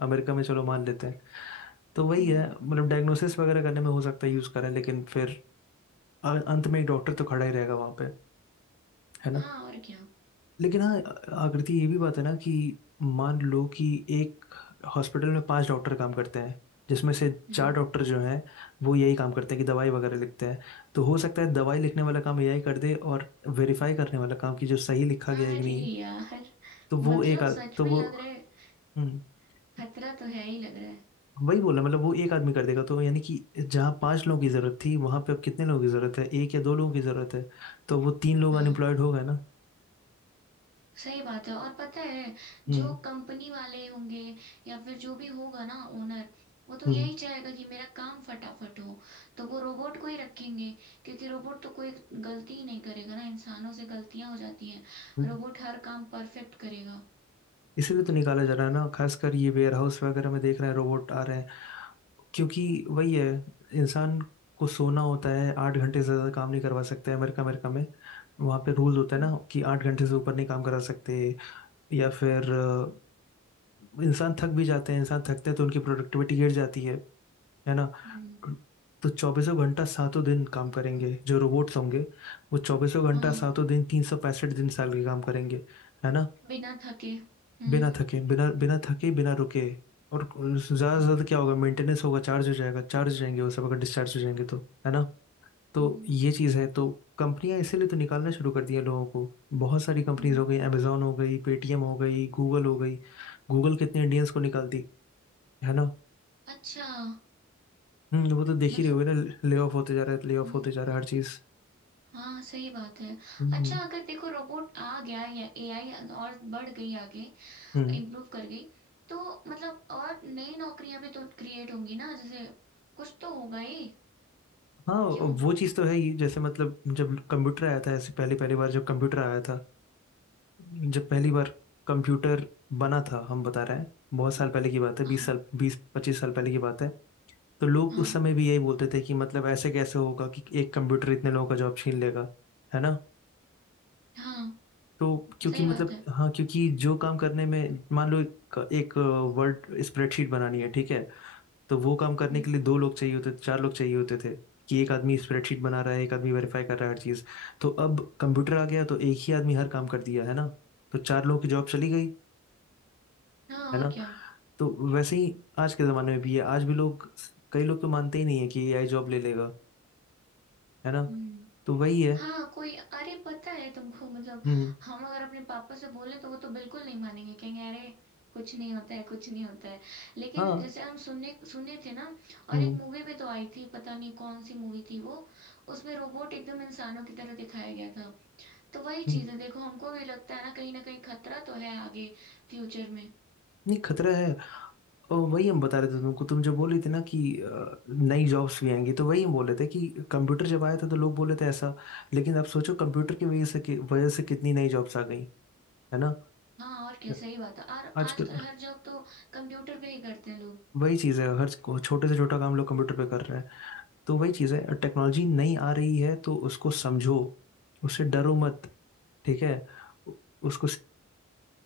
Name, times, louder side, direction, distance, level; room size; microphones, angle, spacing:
voice 1, 0.0-5.4 6.2-8.1 9.2-9.4 10.6-12.7 13.0-16.5 16.9-25.9 26.9-28.1 29.0-29.2 31.4-39.4 42.7-42.9 46.9-47.1 55.2-55.3 57.8-61.9 62.3-63.4 63.7-64.2 64.6-72.9 73.9-77.0 77.7-78.5 79.0-86.3 87.7-89.8 90.1-95.1 95.7-104.8 105.6-105.9 108.1-111.4 113.4-113.8 117.7-118.0 124.9-129.6 130.6-131.5 131.9-132.4 132.7-133.9 134.1-136.9 137.6-142.3 142.7-143.0 145.0-151.4 151.7-154.4 154.7-160.5 160.9-162.1 163.7-163.9 164.6-169.5 170.8-171.1 171.7-172.2 174.4-174.7 180.4-180.7 182.5-182.8 189.1-189.2 193.7-194.7 195.1-205.3 205.9-206.2 208.0-208.4 210.7-217.3 217.8-218.5 219.2-219.9 220.4-220.8, left 6 dB, 80° left, 0.3 m, -27 dB
voice 2, 2.2-2.5 9.3-10.1 17.5-17.7 25.3-28.7 29.8-31.0 38.5-38.8 40.9-46.3 46.7-57.0 69.2-69.4 78.0-78.4 83.1-83.4 86.4-87.3 87.6-87.9 90.9-91.1 95.8-96.1 100.1-100.4 106.5-107.2 108.7-109.0 110.4-110.7 112.1-118.7 119.1-122.5 123.0-124.0 125.1-125.4 135.0-135.3 137.9-138.1 144.1-144.6 145.5-146.0 152.3-152.5 163.5-164.1 171.1-171.5 172.1-178.0 178.3-188.1 188.4-193.1 206.6-210.6, right 2 dB, 45° right, 0.6 m, -40 dB
2.3 x 2.3 x 2.4 m
head